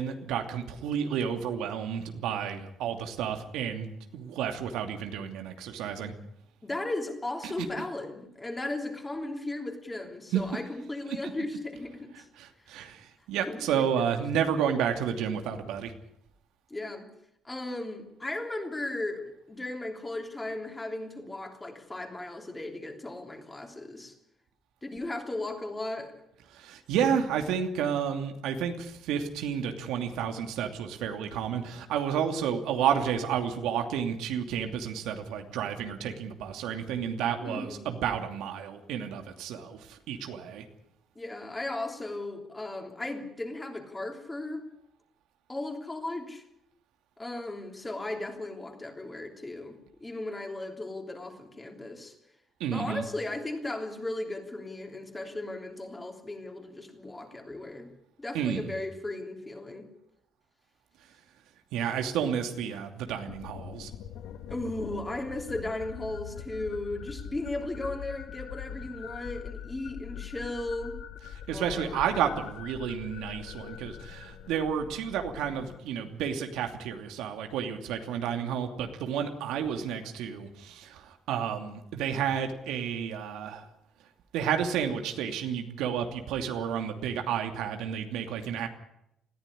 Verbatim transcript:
got completely overwhelmed by all the stuff and left without even doing any exercising. That is also valid, and that is a common fear with gyms, so I completely understand. Yep, so uh, never going back to the gym without a buddy. Yeah. Um, I remember during my college time having to walk like five miles a day to get to all my classes. Did you have to walk a lot? Yeah, I think um, I think fifteen to twenty thousand steps was fairly common. I was also, a lot of days I was walking to campus instead of like driving or taking the bus or anything, and that was about a mile in and of itself each way. Yeah, I also, um, I didn't have a car for all of college, um, so I definitely walked everywhere too, even when I lived a little bit off of campus. Mm-hmm. But honestly, I think that was really good for me, and especially my mental health, being able to just walk everywhere. Definitely mm. a very freeing feeling. Yeah, I still miss the uh, the dining halls. Ooh, I miss the dining halls too. Just being able to go in there and get whatever you want and eat and chill. Especially, oh. I got the really nice one because there were two that were kind of, you know, basic cafeteria style, like what you expect from a dining hall. But the one I was next to, um, they had a uh, they had a sandwich station. You'd go up, you place your order on the big iPad, and they'd make like an app.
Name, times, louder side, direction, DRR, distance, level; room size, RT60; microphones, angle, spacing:
voice 1, 0.0-6.1 7.4-7.5 10.3-10.4 12.4-15.9 26.5-40.6 52.6-53.0 58.3-58.8 61.7-63.9 71.5-83.7 84.3-88.7, right 8 dB, 85° right, 5 dB, 2.7 m, -31 dB
voice 2, 6.6-12.3 13.5-14.2 16.7-17.0 17.4-24.1 24.8-26.1 37.4-37.9 41.1-44.6 45.5-46.4 47.2-52.1 52.7-57.9 58.2-59.9 64.5-71.0 71.5-72.0, left 2 dB, 10° left, 3 dB, 3.2 m, -36 dB
sound 1, 63.3-75.8, left 9 dB, 65° left, 1.5 m, -43 dB
20.5 x 15.0 x 10.0 m, 0.81 s
cardioid pair, 165°, 0 cm